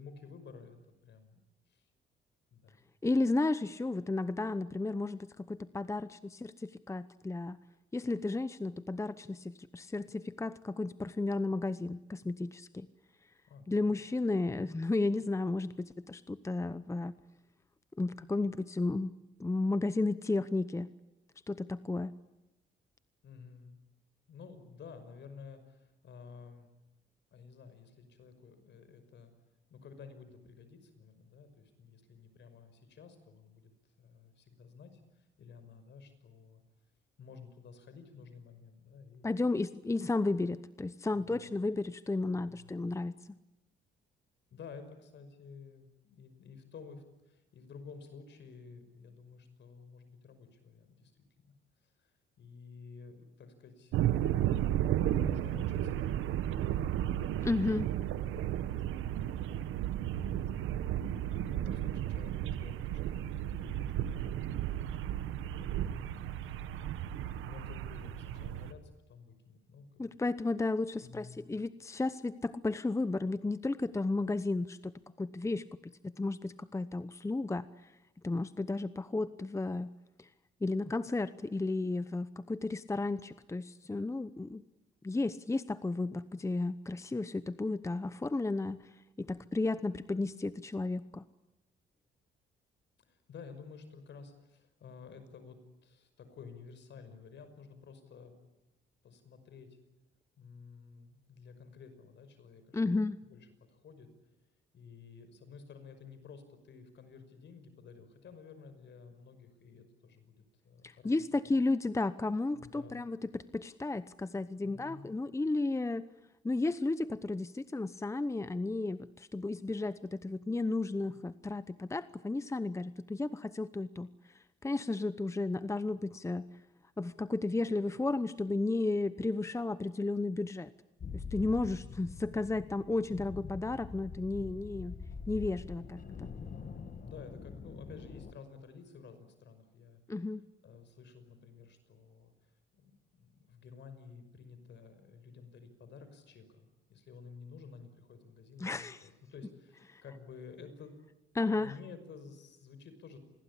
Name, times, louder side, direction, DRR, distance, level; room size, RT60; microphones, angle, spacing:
voice 1, 0.0-1.4 1.7-1.9 2.5-2.8 13.5-13.9 23.2-23.7 24.3-26.7 27.3-29.3 29.7-33.7 34.0-36.6 37.2-39.3 41.1-41.5 42.4-42.9 44.5-51.1 51.8-54.3 55.0-57.5 58.2-58.5 60.1-60.6 60.8-66.3 66.6-66.9 67.2-70.2 71.0-71.5 93.1-98.3 99.0-99.8 100.4-103.0 103.3-104.1 104.7-111.2 112.5-113.1 114.6-115.1 134.3-134.8 137.0-140.0 140.6-151.0 151.5-153.2, left 5 dB, 65° left, 10 dB, 5.8 m, -52 dB
voice 2, 3.0-7.6 7.9-12.9 13.7-17.2 18.0-19.1 19.4-20.9 21.5-22.1 39.2-43.2 57.4-57.9 70.0-77.9 78.2-79.9 80.2-80.3 80.6-84.6 85.0-91.2 102.7-103.2 110.8-116.0 116.4-126.5 127.0-130.7 131.1-135.0 135.3-136.3 140.1-140.4 148.6-149.1 149.9-150.0 151.4-151.7, left 2 dB, 15° left, 14 dB, 0.9 m, -33 dB
sound 1, 53.9-68.7, right 11 dB, 90° right, 1.4 m, -33 dB
sound 2, 131.0-138.3, left 5 dB, 45° left, 1.9 m, -44 dB
27.5 x 21.0 x 10.0 m, 0.98 s
cardioid pair, 90°, 20 cm